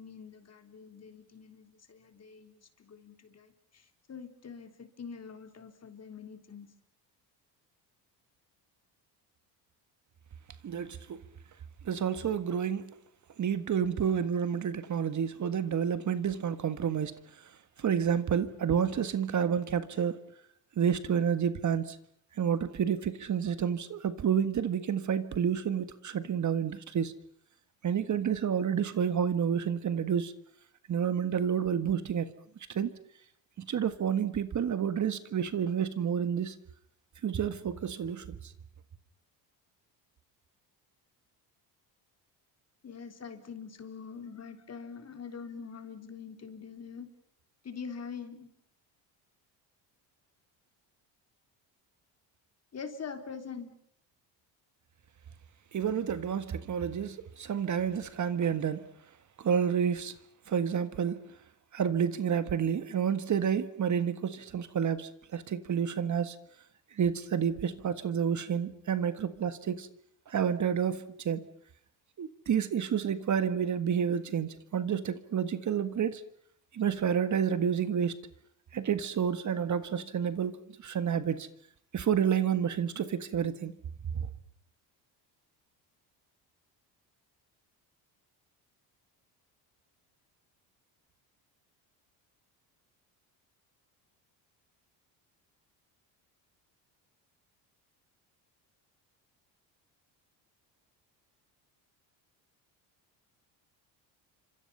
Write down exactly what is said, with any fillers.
in the garbage they're eating unnecessary or they used to going to die. So it uh, affecting a lot of other many things. That's true. There's also a growing need to improve environmental technology so that development is not compromised. For example, advances in carbon capture, waste to energy plants, and water purification systems are proving that we can fight pollution without shutting down industries. Many countries are already showing how innovation can reduce environmental load while boosting economic strength. Instead of warning people about risk, we should invest more in these future focused solutions. Yes, I think so, but uh, I don't know how it's going to be delivered. Did you have any? Yes, sir, present. Even with advanced technologies, some damages can't be undone. Coral reefs, for example, are bleaching rapidly, and once they die, marine ecosystems collapse. Plastic pollution has reached the deepest parts of the ocean, and microplastics have entered our food chain. These issues require immediate behavior change, not just technological upgrades. We must prioritize reducing waste at its source and adopt sustainable consumption habits before relying on machines to fix everything.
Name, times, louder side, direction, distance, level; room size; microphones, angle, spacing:
voice 1, 0.0-6.7 42.8-47.1 47.6-48.5 52.7-53.7, left 6 dB, 35° left, 3.7 m, -44 dB
voice 2, 10.6-11.2 11.8-12.9 13.4-17.1 17.8-20.2 20.8-22.0 22.4-27.1 27.8-30.3 30.9-32.3 32.7-32.9 33.7-36.6 37.2-38.5 55.7-58.8 59.4-60.1 60.5-61.2 61.7-66.3 66.9-69.9 70.3-71.4 72.2-76.2 76.7-78.2 78.7-81.5 81.9-83.7 84.1-84.3, right 8 dB, 40° right, 1.7 m, -29 dB
29.5 x 26.0 x 5.7 m
cardioid pair, 110°, 43 cm